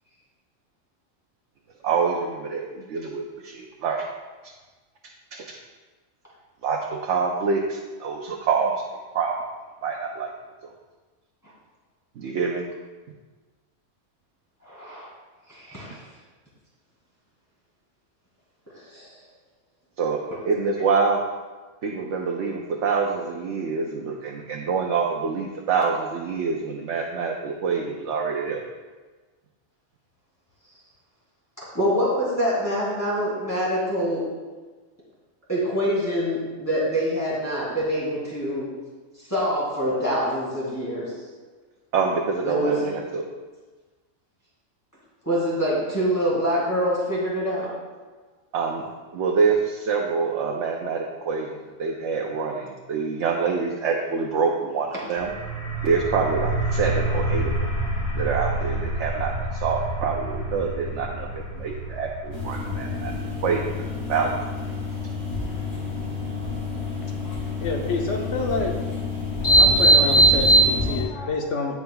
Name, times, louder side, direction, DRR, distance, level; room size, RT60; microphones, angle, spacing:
voice 1, 1.8-4.0 5.3-5.6 6.6-8.8 9.1-9.3 9.8-10.3 12.2-12.6 20.0-20.2 20.4-21.2 21.8-28.6 41.9-43.2 48.5-48.8 49.1-55.3 55.8-57.5 58.2-59.3 59.6-63.1 63.4-63.6 64.1-64.3, right 5 dB, 70° right, 0 dB, 1.0 m, -26 dB
voice 2, 14.6-15.1 15.5-16.0 18.7-19.1 31.6-34.2 35.5-38.7 39.2-41.2 42.4-42.9 45.3-47.7 54.9-55.0, equal, 15° left, -8 dB, 2.6 m, -25 dB
sound 1, 55.2-66.6, right 1 dB, 20° right, 2.6 m, -29 dB
sound 2, 62.3-71.0, right 1 dB, 35° left, 2.6 m, -23 dB
voice 3, 67.0-68.8 69.4-71.8, left 3 dB, 75° left, 2 dB, 1.4 m, -28 dB
17.0 x 5.8 x 2.3 m, 1.3 s
omnidirectional pair, 1.3 m